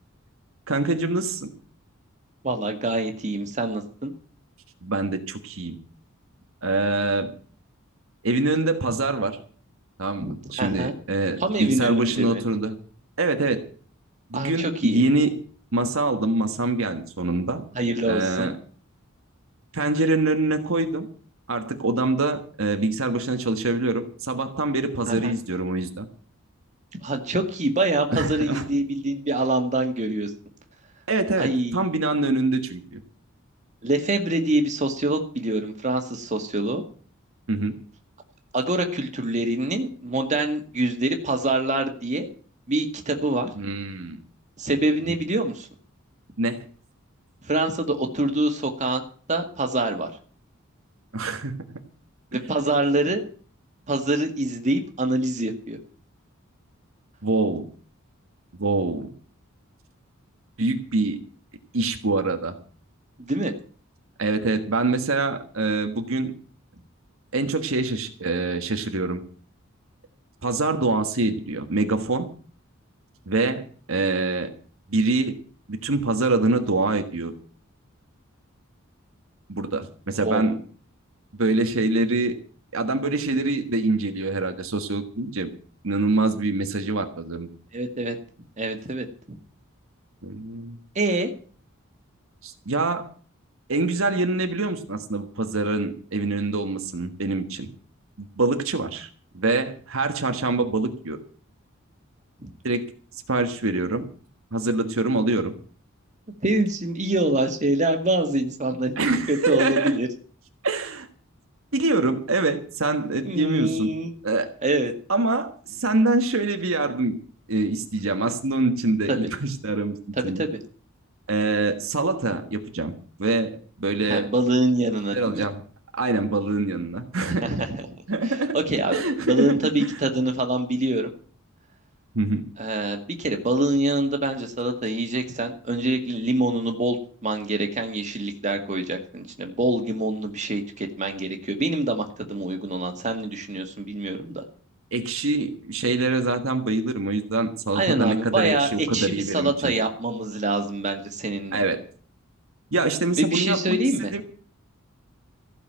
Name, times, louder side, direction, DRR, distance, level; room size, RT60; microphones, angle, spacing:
voice 1, 0.7-1.5 4.8-5.8 6.6-7.3 8.2-9.4 10.0-12.8 13.2-13.6 14.3-15.4 15.7-17.6 18.1-18.5 19.7-21.1 21.5-26.1 28.1-28.7 31.1-33.0 37.5-37.8 43.5-44.2 45.0-45.2 46.4-46.6 51.1-51.5 57.2-57.7 58.6-59.1 60.6-61.2 61.7-62.6 64.2-66.3 67.3-69.2 70.4-72.3 73.3-74.5 74.9-75.4 75.7-77.3 79.5-80.6 81.3-82.4 82.7-85.5 85.8-87.5 90.2-90.8 92.4-93.1 93.7-97.7 98.2-99.1 99.3-101.2 102.6-102.9 103.3-104.0 104.5-105.5 109.0-109.9 110.6-111.1 111.7-113.9 114.2-114.5 115.1-117.2 117.5-120.0 120.2-120.4 121.3-122.9 123.2-124.3 125.1-125.6 125.9-127.6 128.1-128.6 128.9-130.0 132.1-132.4 144.9-149.7 151.5-151.8 152.7-153.8 154.1-154.2, right 2 dB, 70° right, 7 dB, 1.5 m, -24 dB
voice 2, 2.4-4.1 10.2-10.9 11.4-12.4 14.3-15.0 17.7-18.5 25.1-25.3 27.0-30.3 31.4-31.8 33.8-36.8 38.5-42.3 42.7-43.5 44.6-45.7 47.5-49.0 49.3-50.1 52.3-53.2 53.9-55.8 63.2-63.5 80.2-80.5 87.7-88.2 88.6-89.4 91.0-91.3 102.4-102.5 106.4-110.1 113.3-114.1 114.6-114.9 119.1-119.2 120.1-120.5 124.0-125.4 127.3-127.9 128.2-128.9 129.2-131.1 132.6-137.0 137.2-144.4 147.8-151.6 153.2-154.1, right 2 dB, 35° right, 5 dB, 2.0 m, -25 dB
15.0 x 6.7 x 8.9 m, 0.43 s
head